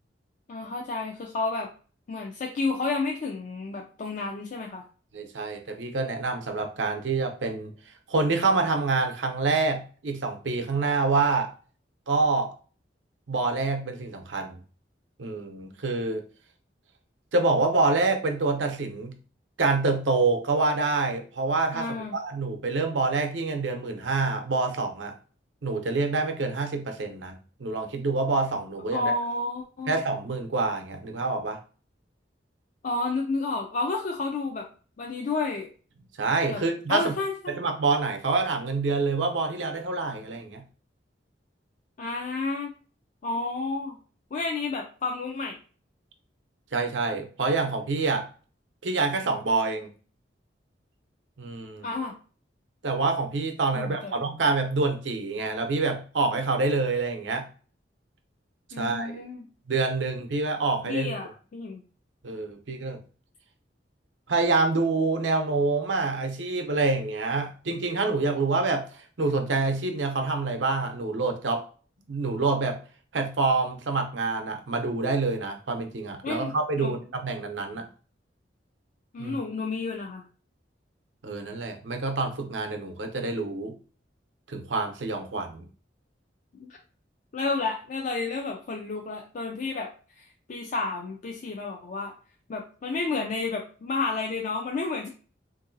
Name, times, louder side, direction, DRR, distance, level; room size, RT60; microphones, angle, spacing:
voice 1, 0.5-1.7 2.1-4.8 21.7-22.1 28.9-29.9 32.8-34.7 35.0-35.7 36.5-36.6 36.9-37.6 42.0-42.7 43.2-44.0 44.3-45.6 51.8-52.2 53.7-54.1 58.7-59.5 60.9-61.8 76.2-76.9 79.1-80.2 86.5-86.7 87.3-89.9 90.5-92.1 92.5-95.1, left 3 dB, 45° left, 1 dB, 0.4 m, -31 dB
voice 2, 5.1-7.7 8.1-11.5 12.1-12.5 13.3-14.6 15.2-16.2 17.3-19.1 19.6-25.1 25.6-29.1 29.9-31.6 36.2-37.1 37.5-40.6 46.7-48.3 48.8-49.9 51.4-51.9 52.8-57.5 58.8-59.1 59.7-61.1 62.2-63.0 64.3-71.6 72.1-72.8 73.1-77.9 79.2-79.4 81.2-83.7 84.5-85.7, right 3 dB, 85° right, 4 dB, 0.6 m, -27 dB
3.7 x 2.6 x 2.6 m, 0.39 s
head